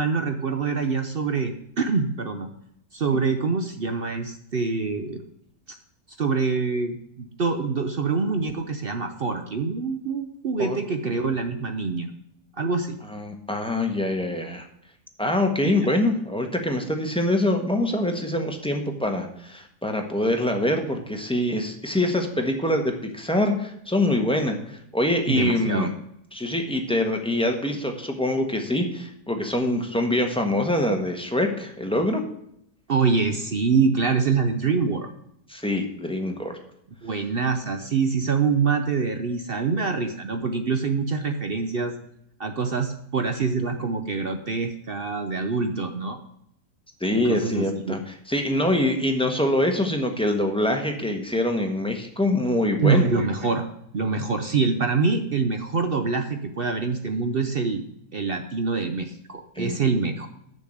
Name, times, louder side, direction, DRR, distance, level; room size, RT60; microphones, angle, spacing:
voice 1, 0.0-2.5 2.9-5.2 6.2-12.1 12.6-13.0 15.6-15.9 25.3-25.9 32.9-35.1 37.0-41.9 42.4-46.2 47.1-48.0 52.8-53.7 53.9-57.8 58.1-60.3, right 4 dB, 50° right, 7 dB, 0.7 m, -25 dB
voice 2, 13.1-14.6 15.2-25.9 26.3-32.2 35.5-36.6 47.0-48.0 48.3-53.0 59.6-59.8, left 1 dB, 5° left, 3 dB, 1.1 m, -24 dB
6.9 x 6.6 x 7.8 m, 0.73 s
omnidirectional pair, 1.8 m